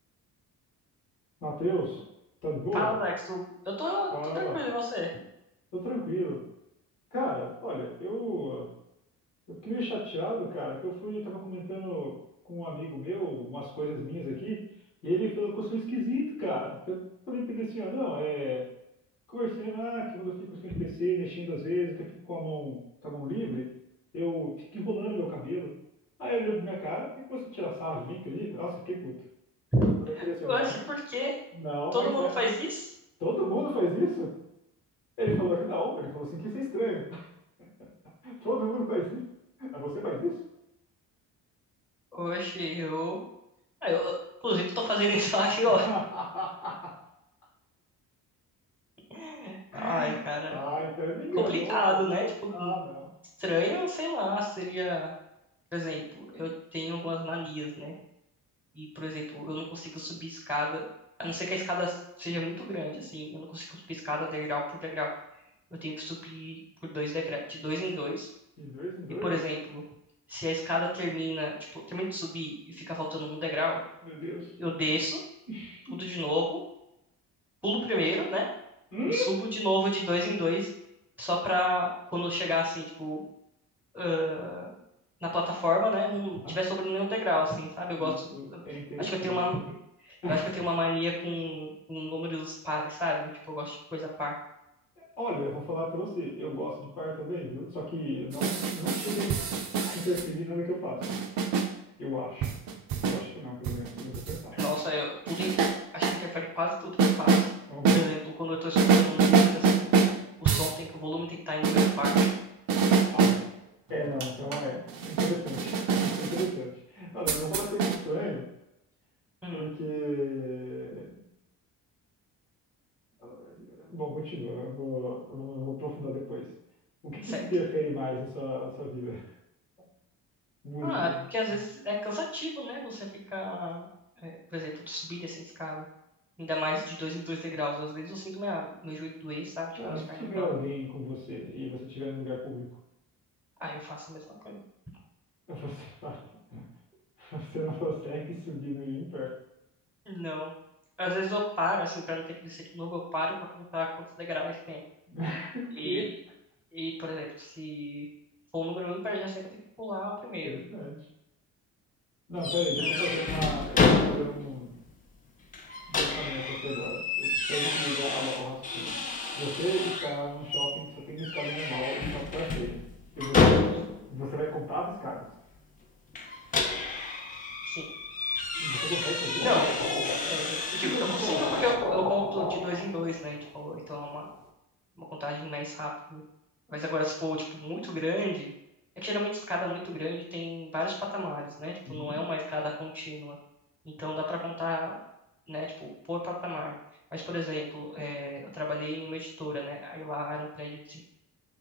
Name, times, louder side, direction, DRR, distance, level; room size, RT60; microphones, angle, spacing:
voice 1, 1.4-2.0 2.4-2.9 4.1-4.6 5.7-6.4 7.1-8.7 9.5-12.1 12.5-14.6 15.0-18.6 19.3-23.7 24.1-25.7 26.2-29.1 30.0-30.8 31.5-32.4 33.2-34.3 35.2-37.3 37.6-37.9 38.2-39.2 39.6-40.4 45.6-46.9 49.7-50.2 50.5-52.0 52.5-53.1 68.6-69.4 74.0-74.5 75.5-76.0 78.9-79.3 86.4-86.6 87.9-89.4 90.2-90.5 95.2-99.4 99.8-101.2 102.0-102.5 103.0-104.5 107.7-108.0 113.0-113.4 113.9-118.4 119.5-121.2 123.2-126.5 127.0-129.2 130.6-131.2 139.8-142.7 145.5-146.2 146.5-146.6 147.2-149.3 155.1-156.0 160.4-160.9 162.3-164.7 166.0-172.8 173.2-173.7 174.1-175.3 178.6-179.5 180.7-181.5 191.8-192.2, equal, 85° left, -6 dB, 1.4 m, -34 dB
voice 2, 2.7-4.1 4.3-5.1 20.7-20.8 29.7-31.4 31.9-32.9 35.3-35.4 42.1-43.2 43.8-44.2 44.4-45.9 49.1-50.6 51.5-52.7 53.4-55.1 55.7-57.9 58.7-60.9 61.2-65.1 65.8-68.3 69.2-69.8 70.3-73.8 74.6-75.2 75.9-76.6 77.6-78.5 79.1-80.7 81.2-83.2 83.9-84.7 85.2-89.6 90.0-94.3 104.5-105.6 105.9-107.5 107.9-109.9 110.4-112.3 119.4-119.6 127.2-127.4 130.8-133.9 134.2-135.8 136.4-140.6 143.6-144.6 150.1-150.5 151.0-154.8 155.7-156.1 156.7-158.0 158.5-159.4 159.8-160.6 162.8-163.0 167.6-167.8 177.7-177.9 179.4-179.7 180.2-184.3 185.0-186.2 186.7-188.5 189.0-193.4 193.8-195.0 195.5-196.7 197.1-201.0, left 1 dB, 5° right, -2 dB, 1.2 m, -32 dB
sound 1, 98.3-100.2 101.0-101.7 102.4-103.2 103.6-104.7 105.3-106.2 107.0-107.5 107.8-108.0 108.8-110.2 110.5-110.8 111.6-112.3 112.7-113.4 113.9-116.5 117.3-118.0, right 5 dB, 45° right, 0.5 m, -25 dB
sound 2, 162.4-164.6 164.9-165.0 165.5-170.2 170.5-170.8 171.2-174.1 176.1-181.8, left 4 dB, 20° left, 0.3 m, -29 dB
sound 3, 179.4-180.7 181.0-181.1 181.3-183.5, left 3 dB, 55° left, 0.8 m, -33 dB
3.0 x 2.1 x 3.6 m, 0.83 s
hypercardioid pair, 45°, 49 cm